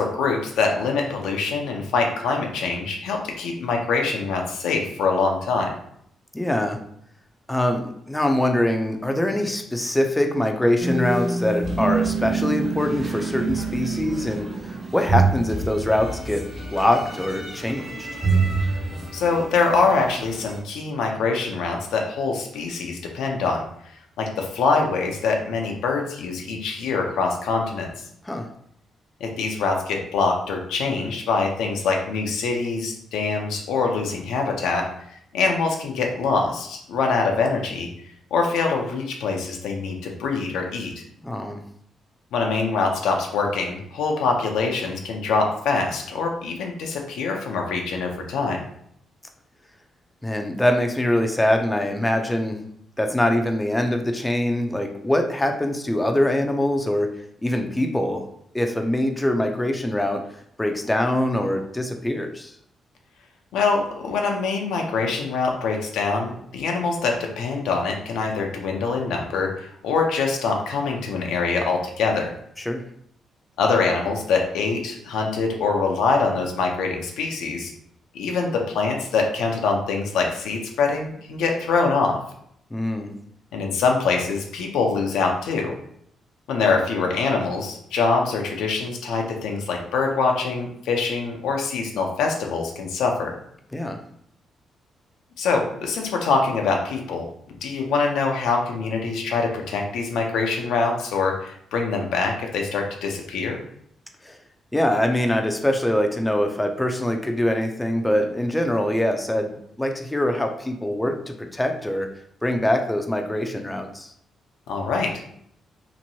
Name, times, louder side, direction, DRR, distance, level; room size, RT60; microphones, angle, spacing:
voice 1, 0.0-5.7 19.1-23.7 24.2-27.9 29.2-34.9 35.3-37.9 38.3-41.0 42.3-48.6 63.5-72.3 73.6-77.7 78.1-82.2 83.5-85.7 86.5-93.3 95.4-97.3 97.6-103.6 114.7-115.2, left 4 dB, 90° left, 2 dB, 0.5 m, -24 dB
voice 2, 6.3-6.8 7.5-18.1 28.2-28.5 41.2-41.6 50.2-52.6 53.0-57.1 57.4-58.3 58.5-60.3 60.6-62.5 72.7-72.8 82.7-83.1 93.7-94.0 104.2-104.4 104.7-112.1 112.4-114.1, left 1 dB, 10° left, 4 dB, 0.4 m, -23 dB
sound 1, 10.8-20.6, right 4 dB, 40° right, 1.2 m, -26 dB
2.9 x 2.6 x 2.7 m, 0.69 s
cardioid pair, 85°, 0 cm